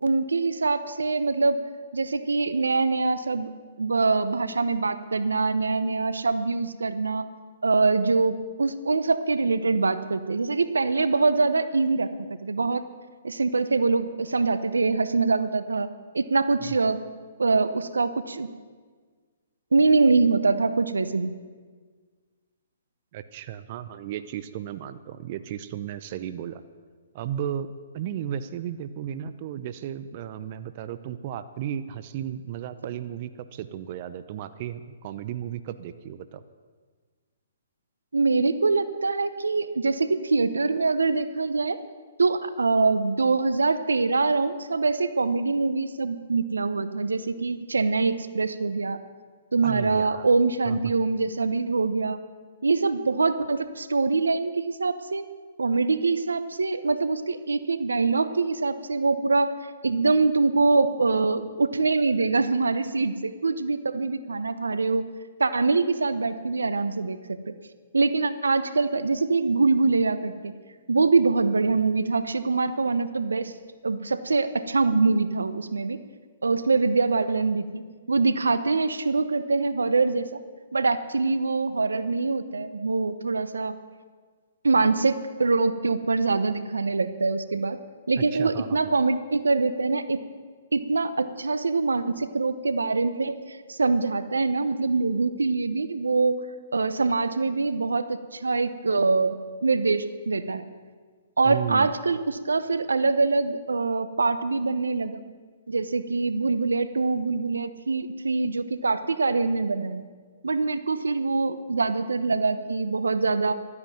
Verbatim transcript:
उनके हिसाब से मतलब जैसे कि नया-नया सब ब भाषा में बात करना, नया-नया शब्द यूज़ करना अ, जो उस उन सब के रिलेटेड बात करते हैं। जैसे कि पहले बहुत ज़्यादा ईज़ी रखा करते थे, बहुत सिंपल थे वो लोग समझाते थे, हँसी-मज़ाक होता था, इतना कुछ अ, प उसका कुछ मीनिंग नहीं होता था, कुछ वैसे ही। अच्छा, हाँ, हाँ, ये चीज़ तो मैं मानता हूँ, ये चीज़ तुमने सही बोला। अब नहीं वैसे भी देखोगे ना तो जैसे अ, मैं बता रहा हूँ तुमको आखिरी हँसी-मज़ाक वाली मूवी कब से तुमको याद है? तुम आखिरी कॉमेडी मूवी कब देखी हो बताओ? मेरे को लगता है कि जैसे कि थिएटर में अगर देखा जाए तो आ, दो हज़ार तेरह अराउंड सब ऐसे कॉमेडी मूवी सब निकला हुआ था, जैसे कि चेन्नई एक्सप्रेस हो गया, अरे तुम्हारा यार! ओम हाँ, शांति हाँ। ओम जैसा भी हो गया। ये सब बहुत मतलब स्टोरी लाइन के हिसाब से, कॉमेडी के हिसाब से, मतलब उसके एक एक डायलॉग के हिसाब से वो पूरा एकदम तुमको अ, उठने नहीं देगा तुम्हारे सीट से, कुछ भी कभी भी खाना खा रहे हो फैमिली के साथ बैठ के भी आराम से देख सकते हो। लेकिन आजकल का जैसे कि एक भूल भुलैया करके, वो भी बहुत बढ़िया मूवी था, अक्षय कुमार का वन ऑफ द बेस्ट, सबसे अच्छा मूवी था उसमें भी। अ, उसमें विद्या बालन भी थी। वो दिखाते हैं, शुरू करते हैं हॉरर जैसा, बट एक्चुअली वो हॉरर नहीं होता है, वो थोड़ा सा मानसिक रोग के ऊपर ज्यादा दिखाने लगता है उसके बाद। लेकिन फिर अच्छा, वो हाँ, हाँ, इतना हाँ। कॉमेडी कर देते हैं ना, इत, इतना अच्छा से वो मानसिक रोग के बारे में समझाता है ना, मतलब लोगों के लिए भी वो अ, समाज में भी बहुत अच्छा एक अ, निर्देश देता है। और हुँ, आजकल उसका फिर अलग अलग पार्ट भी बनने लगा, जैसे कि भूल भुलैया टू, भूल भुलैया थ्री थ्री जो कि कार्तिक आर्यन ने बनाया। बट मेरे को फिर वो ज्यादातर लगा कि बहुत ज्यादा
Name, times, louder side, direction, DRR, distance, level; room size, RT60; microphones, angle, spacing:
voice 1, 0.0-1.6 1.9-3.5 3.8-7.3 7.6-12.1 12.4-12.8 13.2-15.9 16.1-17.0 17.4-18.5 19.7-21.3 38.1-41.8 42.2-49.0 49.5-52.2 52.6-55.2 55.6-59.5 59.8-65.1 65.4-67.5 67.9-70.5 70.9-73.5 73.8-76.0 76.4-80.4 80.7-83.7 84.6-87.8 88.1-90.2 90.7-96.4 96.7-100.6 101.4-105.2 105.7-110.0 110.4-113.5, right 3 dB, 85° right, 13 dB, 0.9 m, -24 dB
voice 2, 23.1-26.6 27.1-27.7 27.9-36.4 49.6-50.3 50.6-50.9 88.2-88.8 101.4-101.9, right 10 dB, 45° right, 12 dB, 0.7 m, -34 dB
13.0 x 9.7 x 9.1 m, 1.5 s
hypercardioid pair, 130°, 0 cm